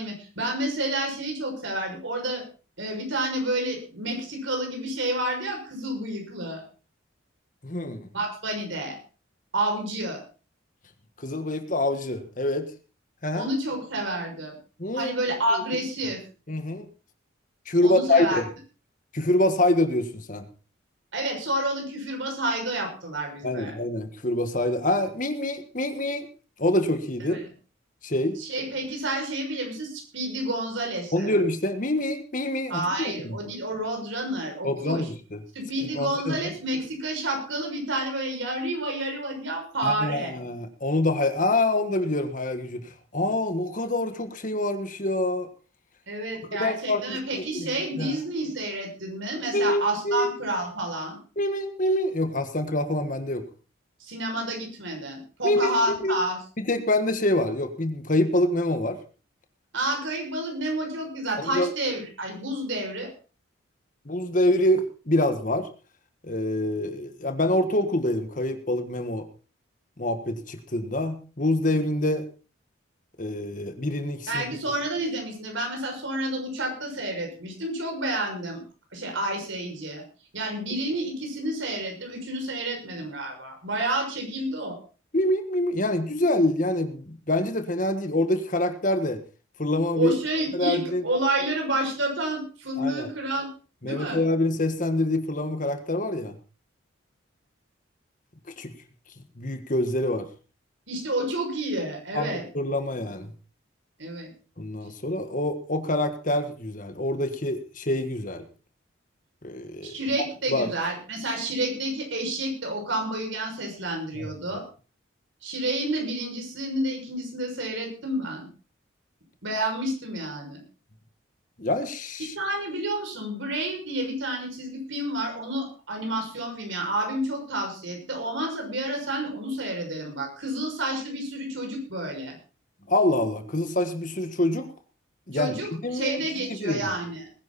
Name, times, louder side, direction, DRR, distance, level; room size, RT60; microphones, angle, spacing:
voice 1, 0.0-2.4 2.8-6.6 8.1-9.0 9.5-10.2 13.3-14.6 14.9-16.2 17.8-18.4 21.1-23.7 27.3-27.4 28.4-31.3 32.7-35.1 35.5-40.3 46.1-51.2 54.0-56.4 59.7-63.1 74.3-78.6 78.9-80.0 80.3-84.8 90.0-93.5 93.8-94.2 100.9-102.4 104.0-104.3 109.8-114.6 115.4-118.5 119.4-120.6 122.3-132.4 135.3-137.3, right 1 dB, 70° right, 2 dB, 6.4 m, -29 dB
voice 2, 7.6-8.1 11.2-12.7 13.2-13.5 14.8-15.1 15.5-15.6 16.5-16.9 17.6-18.4 19.1-20.5 23.4-26.3 26.6-27.4 28.0-28.4 31.1-33.4 34.6-35.4 35.9-36.5 39.8-45.5 46.6-48.1 49.5-50.3 51.4-53.4 55.4-56.2 56.6-59.0 61.4-61.7 64.0-65.7 66.2-69.3 70.0-72.3 73.2-74.4 85.1-89.2 89.6-90.1 90.5-91.0 92.8-93.1 93.8-96.4 98.6-98.7 99.4-100.3 102.1-103.3 104.6-108.5 109.4-110.0 110.5-110.7 114.1-114.3 121.6-122.3 132.9-134.7 135.3-136.2 136.5-137.0, left 1 dB, 40° left, 8 dB, 1.5 m, -26 dB
20.5 x 11.0 x 4.2 m, 0.36 s
head